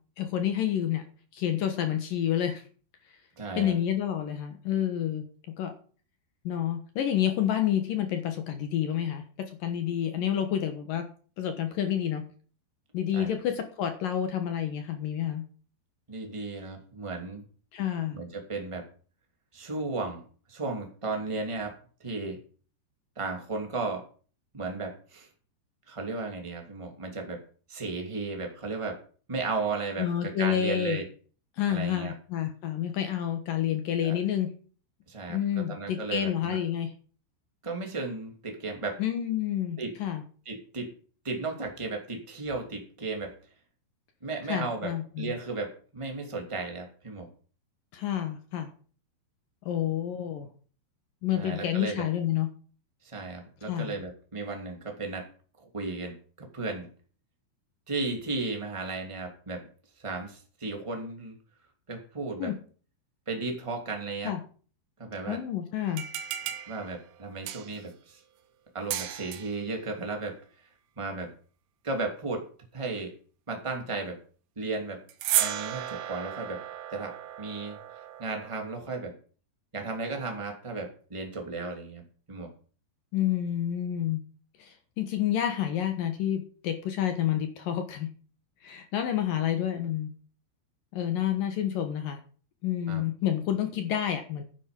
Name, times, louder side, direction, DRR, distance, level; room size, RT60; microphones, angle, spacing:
voice 1, 0.2-1.0 1.3-2.6 3.6-5.2 5.6-5.7 6.4-11.1 11.4-12.2 12.9-15.4 17.7-18.2 30.0-31.0 31.6-34.5 35.3-36.9 39.0-40.2 44.5-45.3 47.9-48.7 49.7-50.5 51.2-52.5 53.7-54.0 62.4-62.6 64.2-64.4 65.3-66.0 83.1-84.2 84.6-88.1 88.6-90.1 90.9-92.2 92.6-94.4, left 10 dB, 65° left, 6 dB, 2.5 m, -29 dB
voice 2, 3.4-3.8 13.1-13.3 16.1-17.4 18.1-18.9 19.5-20.2 20.5-22.4 23.2-24.0 24.5-25.3 25.9-27.4 27.7-29.0 29.3-31.0 31.7-32.1 34.0-34.2 35.1-36.6 37.6-39.0 39.8-39.9 40.4-40.9 41.2-43.3 44.2-47.3 51.3-52.1 53.0-55.3 55.6-56.9 57.9-59.6 60.0-61.3 61.9-62.5 63.3-64.3 65.0-65.4 66.7-68.2 68.7-70.4 71.0-71.3 71.8-72.5 72.7-73.1 73.5-74.2 74.6-75.0 75.4-76.6 76.9-77.8 78.2-79.2 79.7-82.5 92.9-93.0, right 3 dB, 10° right, 3 dB, 2.0 m, -35 dB
sound 1, 65.9-67.9 68.9-69.6 75.1-78.7, right 11 dB, 85° right, 3.5 m, -34 dB
10.5 x 9.9 x 5.3 m, 0.40 s
omnidirectional pair, 5.1 m